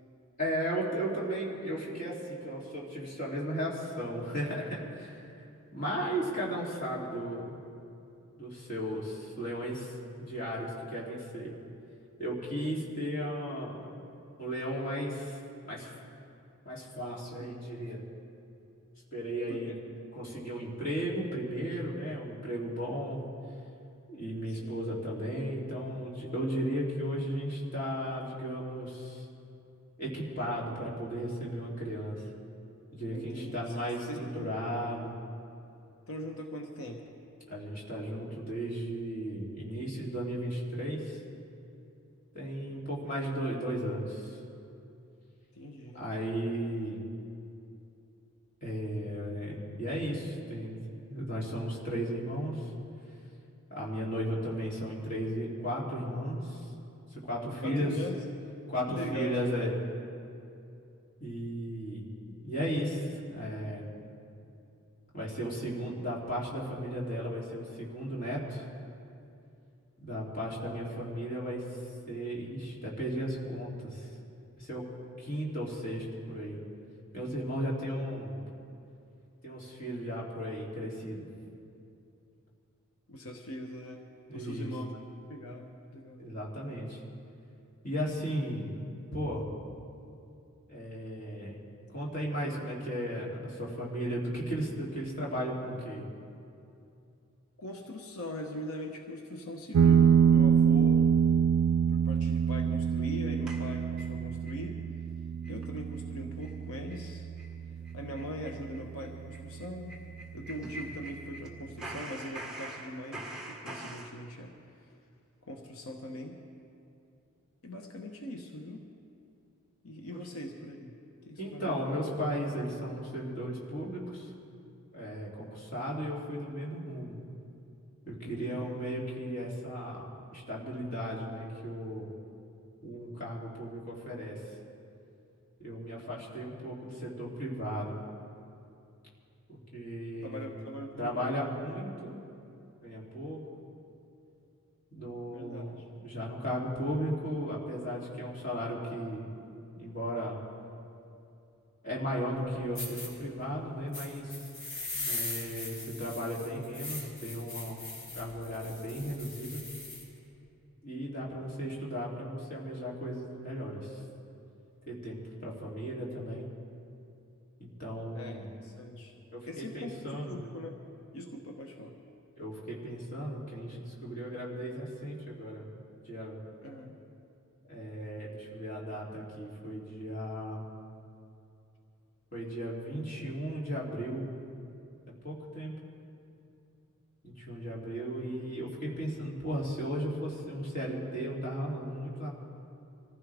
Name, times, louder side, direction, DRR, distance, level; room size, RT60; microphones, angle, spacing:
voice 1, 0.4-5.3 5.7-7.6 8.4-11.5 12.2-13.9 14.4-15.4 15.7-16.0 16.6-18.0 19.1-19.8 20.1-23.2 24.1-29.3 30.0-32.3 32.9-35.2 37.5-41.2 42.3-44.4 45.9-47.0 48.6-50.8 51.1-52.7 53.7-56.7 57.1-57.9 58.7-59.7 61.2-63.9 65.1-68.7 70.0-71.8 72.1-74.1 74.6-74.8 75.2-76.6 77.1-78.5 79.4-81.3 84.3-84.7 86.2-87.0 87.8-88.7 89.1-89.4 90.7-91.6 91.9-96.0 120.1-120.2 121.4-124.3 124.9-127.2 128.0-132.1 132.8-134.4 135.6-138.0 139.5-140.5 141.0-142.2 142.8-143.4 144.9-145.8 146.0-149.3 149.8-150.3 151.8-154.5 155.0-157.8 158.1-159.6 160.8-164.0 164.9-166.5 167.6-168.4 169.3-170.4 172.4-175.7 176.0-176.4 177.7-180.7 182.3-184.2 185.1-185.7 187.2-192.3, equal, 40° left, -5 dB, 3.2 m, -35 dB
voice 2, 33.1-33.7 34.1-34.5 36.1-37.2 45.5-46.0 57.6-58.2 58.9-59.4 83.1-85.0 85.3-86.2 97.6-101.1 101.9-104.8 105.4-107.3 107.9-109.9 110.3-114.6 115.4-116.4 117.6-118.9 119.8-121.0 121.2-122.0 125.9-126.0 128.2-128.7 140.2-141.5 145.3-145.7 168.1-169.1 169.4-169.9 170.3-170.8 171.1-172.0 176.6-177.0, equal, 90° left, 3 dB, 1.1 m, -41 dB
sound 1, 99.7-108.8, right 7 dB, 85° right, 0.4 m, -26 dB
sound 2, 103.5-104.6 105.0-105.1 105.4-105.7 105.9-106.0 106.4-106.6 106.9-107.1 107.4-107.5 107.8-111.5 111.8-114.1, right 1 dB, 5° right, 1.6 m, -44 dB
sound 3, 152.3-152.4 152.7-153.1 153.9-160.1, left 3 dB, 70° left, 4.8 m, -39 dB
25.0 x 15.5 x 3.5 m, 2.6 s
head